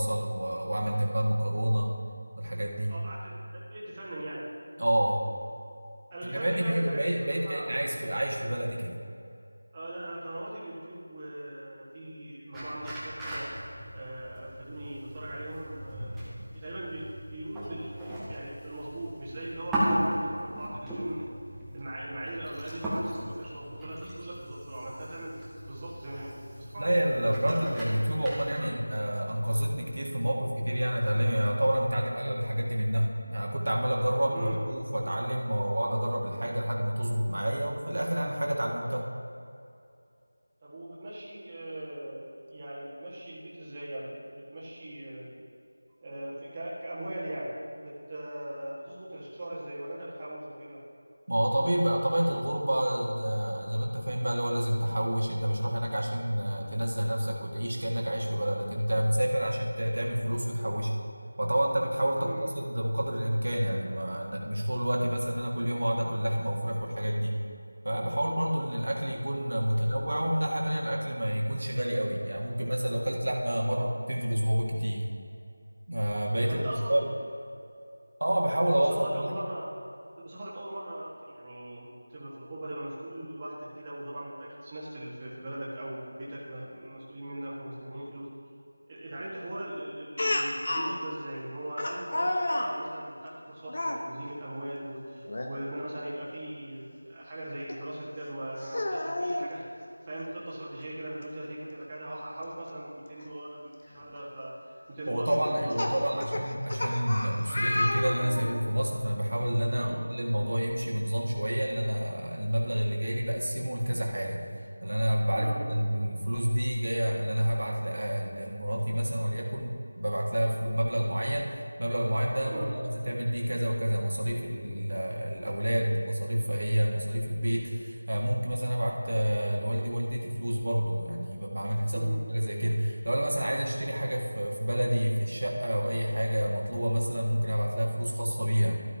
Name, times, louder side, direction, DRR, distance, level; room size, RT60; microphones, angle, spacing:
voice 1, 0.0-1.9 2.4-2.9 4.8-5.2 6.2-9.0 26.8-39.1 51.3-60.9 61.4-67.3 67.8-75.0 75.9-77.0 78.2-79.4 105.1-114.4 114.8-138.8, equal, 65° right, -1 dB, 1.6 m, -29 dB
voice 2, 2.9-4.5 6.1-7.7 9.7-13.5 13.9-21.3 21.7-25.4 25.6-27.6 28.6-28.7 34.3-34.6 40.6-45.3 46.0-47.5 47.8-50.8 62.2-62.4 69.7-69.9 73.7-73.9 76.4-77.0 78.8-79.7 80.2-88.3 88.9-99.6 100.1-104.5 104.9-106.3 109.7-110.0 115.3-115.6 122.5-122.7 131.9-132.2, right 1 dB, 20° right, -8 dB, 1.5 m, -40 dB
Opening bottle pouring a drink, 12.5-28.6, equal, 5° right, 0.9 m, -37 dB
Speech, 90.2-90.9 91.8-92.7 93.7-94.0 95.3-95.5 95.9-96.0 97.7-97.8 98.6-99.5 100.8-100.9 101.2-101.3 103.2-103.3 103.9-104.2 105.3-108.6, left 1 dB, 45° left, 0.9 m, -31 dB
12.5 x 12.0 x 2.8 m, 2.5 s
figure-of-eight pair, 175°, 0 cm